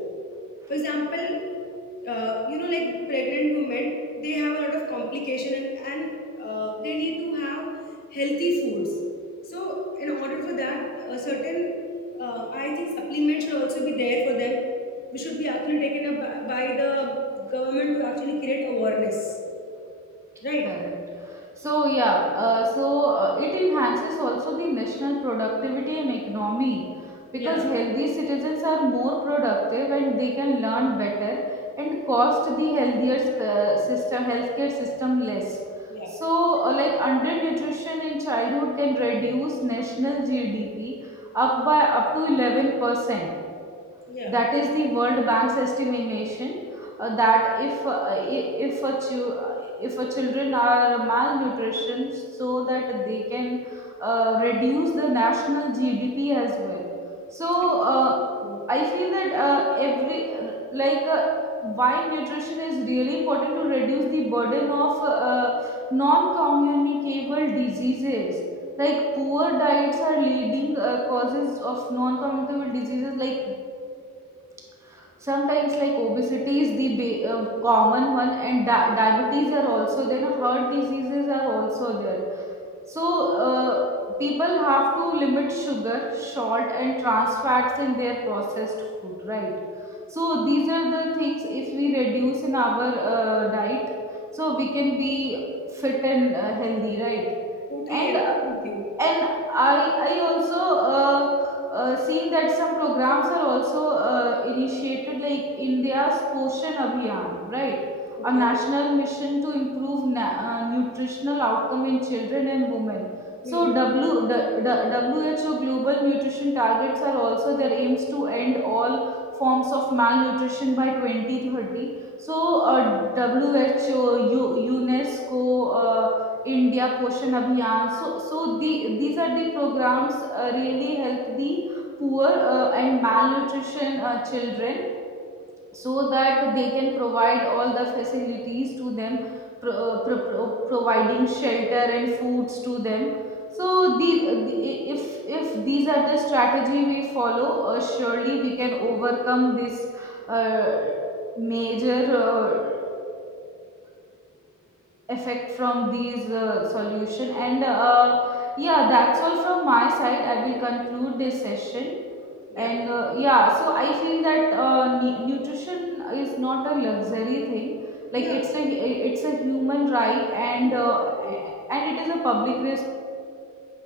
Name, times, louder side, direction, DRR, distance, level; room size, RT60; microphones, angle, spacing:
voice 1, 0.7-1.4 2.0-7.7 8.1-8.9 9.5-11.7 12.1-14.6 15.1-19.3 20.4-20.7 27.3-27.7 35.9-36.1 44.1-44.3 58.0-58.1 58.4-58.6 97.1-97.2 97.7-98.2 98.4-98.8 108.2-108.5 113.4-113.7 162.5-162.7 168.1-168.4 170.6-171.3, equal, 45° left, 0 dB, 1.5 m, -27 dB
voice 2, 21.3-26.8 27.3-35.6 36.1-40.9 41.3-43.3 44.3-56.8 57.3-58.2 58.7-61.3 61.6-68.4 68.8-73.5 75.2-82.4 82.9-83.9 84.2-88.7 89.0-89.5 90.1-93.8 94.3-95.4 95.7-97.3 97.9-98.4 99.0-107.8 108.2-113.0 113.5-121.9 122.2-134.8 135.7-139.3 139.6-143.1 143.6-151.0 151.4-152.8 155.1-162.0 162.6-167.7 168.1-172.8, equal, 15° right, -1 dB, 1.0 m, -23 dB
9.5 x 6.2 x 5.5 m, 2.5 s
head